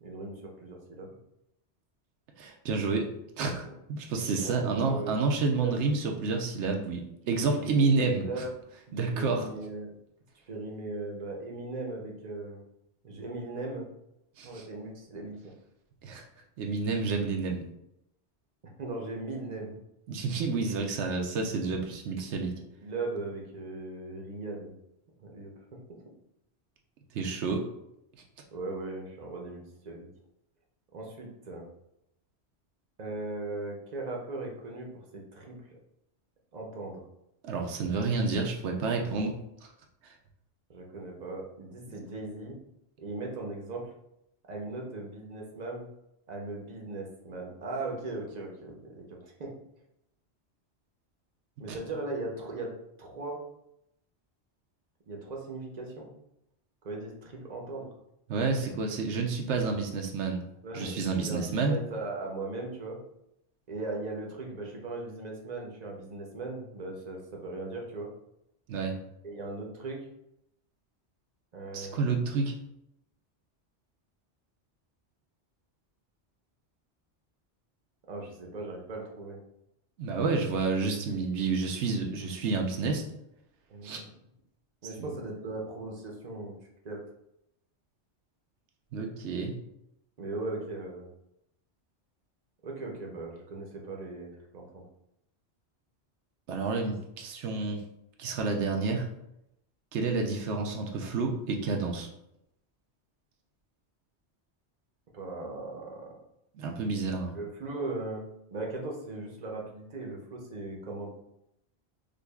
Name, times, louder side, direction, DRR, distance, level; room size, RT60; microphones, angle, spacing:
voice 1, 0.0-1.1 3.6-3.7 4.4-5.1 5.6-6.0 7.3-7.8 8.1-8.6 9.1-9.9 10.5-12.6 13.0-13.9 14.4-15.5 18.8-19.7 22.3-22.5 22.8-24.7 25.2-25.5 25.9-26.0 28.5-30.1 30.9-31.6 33.0-35.6 36.5-37.0 40.7-42.6 43.0-43.9 44.5-45.9 46.3-49.5 51.6-52.7 53.0-53.4 55.1-56.1 56.8-57.9 60.6-63.0 63.7-68.1 69.2-70.1 71.5-72.0 78.1-79.4 80.9-81.2 83.7-84.1 84.8-86.5 86.8-87.0 90.2-91.1 92.6-94.8 105.1-106.1 107.2-108.2 108.5-111.1, right 2 dB, 45° right, 0 dB, 0.7 m, -38 dB
voice 2, 2.4-3.1 3.4-3.6 3.9-8.3 8.9-9.5 14.4-14.6 16.0-16.2 16.6-17.6 20.1-22.5 27.1-27.7 37.4-39.3 40.0-40.1 51.7-51.8 58.3-60.4 60.7-61.8 68.7-69.0 71.7-72.6 80.0-83.0 83.8-84.0 85.0-85.1 88.9-89.6 96.5-97.8 98.2-99.1 99.9-102.1 106.5-107.4, right 4 dB, 80° right, 3 dB, 0.9 m, -29 dB
4.9 x 2.3 x 2.3 m, 0.81 s
omnidirectional pair, 1.2 m